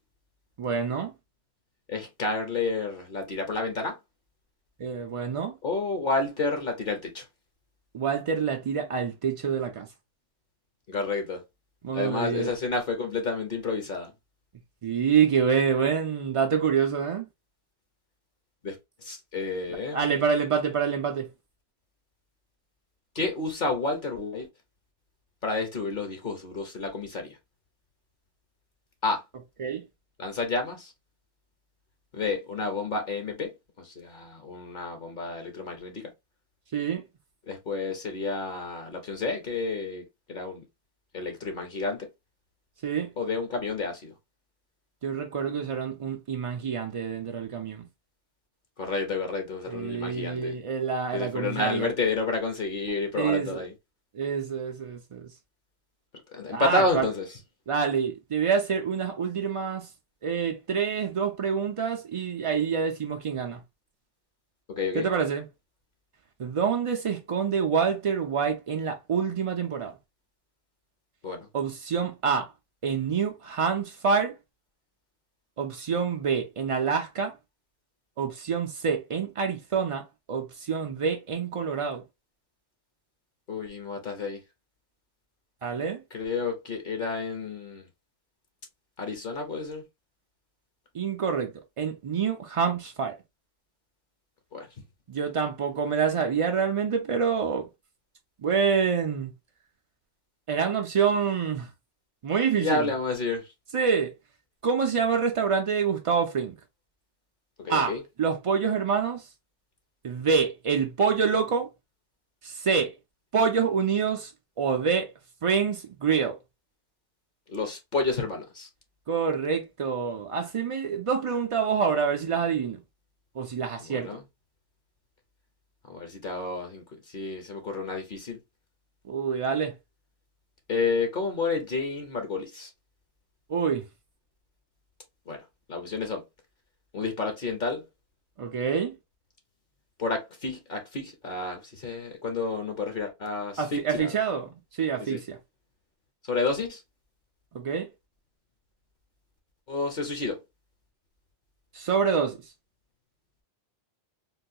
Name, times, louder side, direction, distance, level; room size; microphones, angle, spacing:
voice 1, 0.6-1.1 4.8-5.5 7.9-9.9 11.8-12.5 14.8-17.3 19.9-21.3 29.6-29.8 36.7-37.0 42.8-43.1 45.0-47.9 49.7-51.9 53.1-53.6 54.1-55.3 56.5-57.1 57.7-59.9 60.2-63.6 64.9-65.4 66.4-69.9 71.5-72.5 72.8-74.4 75.6-77.3 78.2-82.0 85.6-86.0 90.9-91.5 91.8-93.2 95.1-97.7 98.4-99.3 100.5-101.7 102.2-102.9 103.7-104.1 104.6-106.5 107.7-107.9 108.2-109.3 110.0-111.7 112.4-112.9 113.3-114.3 114.6-115.1 115.4-116.4 119.1-122.8 123.4-124.1 129.1-129.8 133.5-133.8 138.4-138.9 143.6-144.5 144.8-145.4 147.5-147.9 151.7-152.4, right 6 dB, 60° right, 0.3 m, -26 dB
voice 2, 1.9-3.9 5.6-7.2 10.9-11.4 11.9-14.1 18.6-18.8 19.0-20.3 23.1-24.5 25.4-27.3 29.0-29.2 30.2-30.9 32.1-36.1 37.5-40.0 40.3-40.6 41.1-42.1 43.2-44.1 48.8-50.6 51.1-53.7 56.3-57.3 64.7-65.1 71.2-71.5 83.5-84.4 86.1-87.8 89.0-89.8 94.5-94.7 102.6-103.5 107.6-108.0 117.5-118.7 123.8-124.2 125.9-128.4 130.7-132.7 135.3-135.4 135.7-136.2 136.9-137.9 140.0-144.1 145.0-145.2 146.3-146.8 149.7-150.4, left 3 dB, 55° left, 0.9 m, -30 dB
3.7 x 2.3 x 2.7 m
omnidirectional pair, 1.1 m